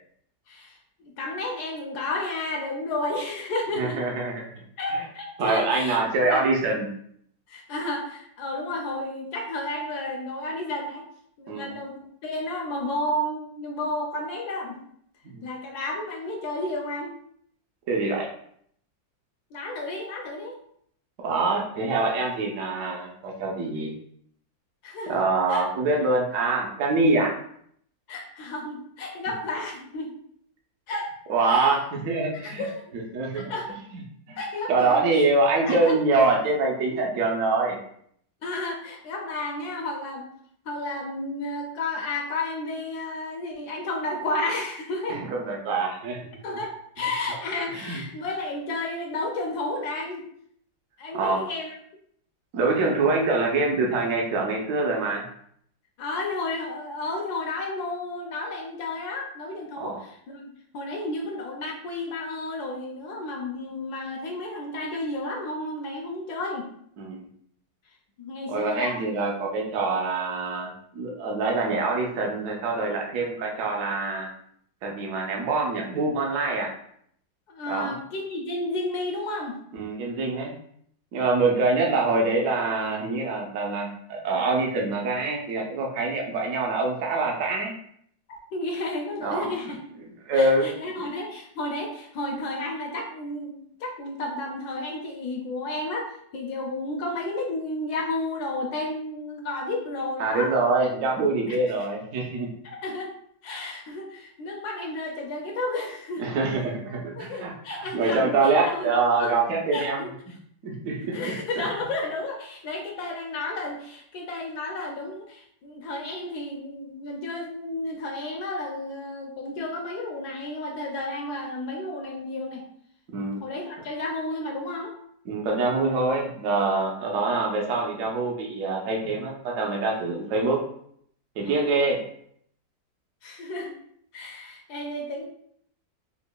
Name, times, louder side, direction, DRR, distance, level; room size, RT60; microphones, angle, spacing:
voice 1, 0.5-0.8 1.0-4.0 4.8-6.4 7.5-11.0 11.4-14.8 15.4-17.1 19.5-20.6 24.8-25.2 25.5-25.6 28.1-30.1 30.9-31.1 31.5-31.7 32.4-32.7 33.3-33.8 34.4-35.3 35.6-36.0 38.4-40.2 40.7-45.2 46.4-50.2 51.0-51.7 56.0-60.4 60.7-66.7 68.2-69.0 77.5-79.6 88.3-89.8 90.3-96.1 96.3-100.5 101.5-101.6 102.6-103.1 103.4-106.3 107.1-108.9 109.2-109.4 109.7-110.1 111.1-122.6 123.4-124.9 131.4-131.8 133.2-133.8 134.1-135.2, left 2 dB, 70° left, 1 dB, 1.0 m, -32 dB
voice 2, 3.8-4.5 5.4-6.9 11.5-11.7 15.2-15.4 17.9-18.3 21.2-23.9 25.1-27.3 31.3-32.6 32.9-33.5 33.9-34.0 34.3-34.4 34.7-37.8 45.1-46.2 47.8-48.0 51.1-51.4 52.5-55.2 59.8-60.0 67.0-67.3 68.5-74.3 74.8-76.7 77.7-77.9 79.7-80.5 81.1-87.7 89.2-89.5 90.3-90.7 100.2-102.5 106.2-107.5 107.9-110.0 110.6-111.6 123.1-123.4 125.3-130.6 131.4-132.0, right 3 dB, 60° right, -1 dB, 0.9 m, -25 dB
4.7 x 2.5 x 2.2 m, 0.66 s
omnidirectional pair, 2.0 m